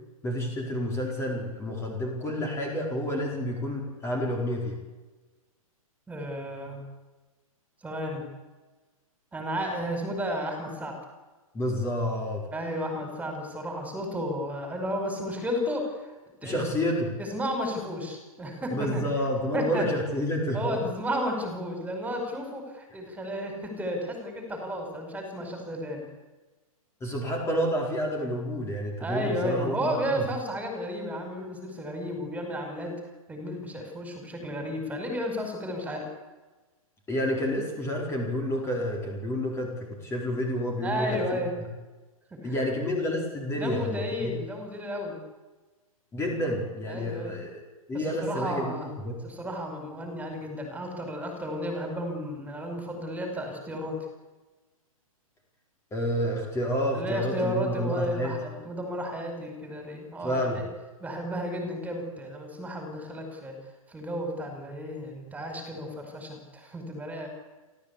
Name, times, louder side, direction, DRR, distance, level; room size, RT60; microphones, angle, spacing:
voice 1, 0.2-4.8 11.5-12.4 16.4-17.1 18.7-20.8 27.0-30.1 37.1-41.2 42.4-44.3 46.1-47.6 47.9-49.1 55.9-58.4 60.2-60.6, equal, 15° left, 0 dB, 4.3 m, -29 dB
voice 2, 6.1-6.8 7.8-8.2 9.3-11.0 12.5-16.2 16.4-16.6 17.2-19.0 19.5-19.9 20.5-26.1 29.0-33.0 33.3-36.1 40.8-41.6 42.3-42.6 43.5-45.2 46.9-47.4 47.9-48.9 49.2-54.1 56.9-60.6 61.0-63.6 63.9-67.3, equal, 10° right, 4 dB, 5.1 m, -33 dB
27.5 x 14.0 x 8.4 m, 1.2 s
hypercardioid pair, 130°, 19 cm